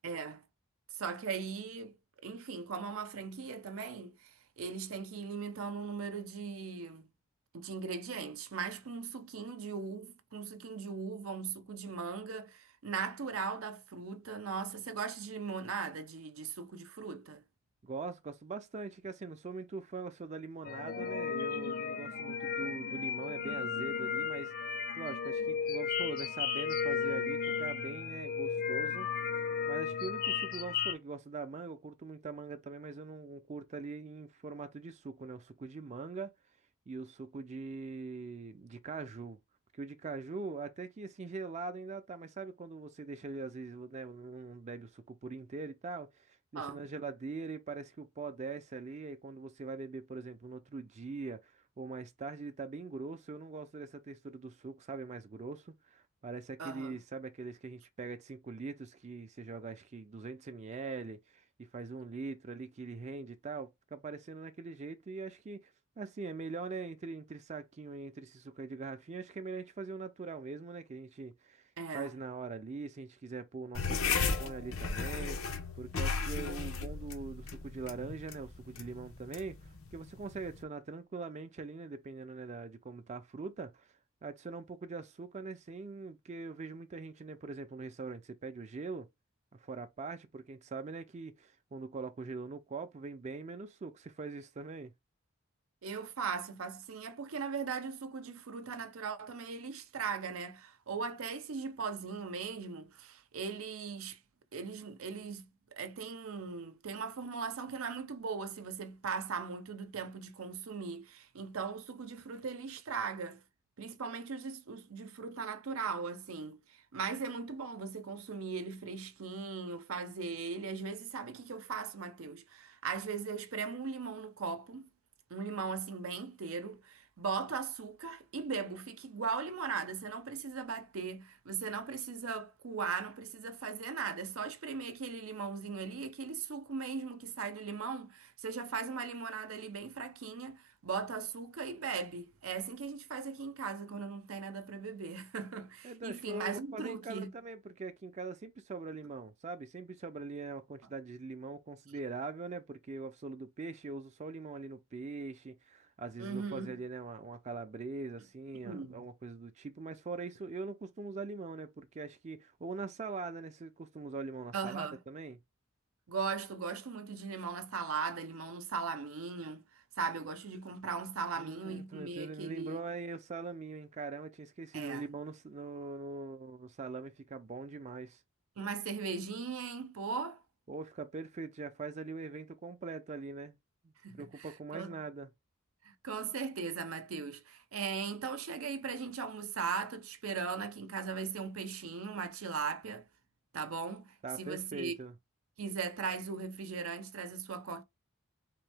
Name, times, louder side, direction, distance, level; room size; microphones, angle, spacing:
voice 1, 0.0-0.4 1.0-2.0 2.2-4.3 4.6-7.1 7.5-17.4 46.5-46.8 56.6-57.0 71.8-72.1 76.1-76.2 95.8-104.2 104.5-105.5 105.8-113.4 113.8-124.9 125.3-147.3 156.2-156.8 158.6-159.0 164.5-165.0 166.1-172.8 174.7-175.0 178.6-180.4 184.0-184.5 184.7-184.9 185.8-193.1 193.5-194.1 194.4-194.9 195.6-197.8, right 5 dB, 85° right, 0.6 m, -39 dB
voice 2, 17.8-29.1 29.7-36.3 36.9-39.4 39.7-65.7 66.0-83.9 84.2-89.1 89.5-94.9 145.8-165.4 171.3-178.2 180.7-183.6 183.8-185.3 194.2-195.1, right 4 dB, 35° right, 0.4 m, -42 dB
sound 1, 20.6-30.9, left 6 dB, 45° left, 0.5 m, -34 dB
sound 2, 73.7-80.6, left 4 dB, 85° left, 0.8 m, -36 dB
3.7 x 2.6 x 3.3 m
head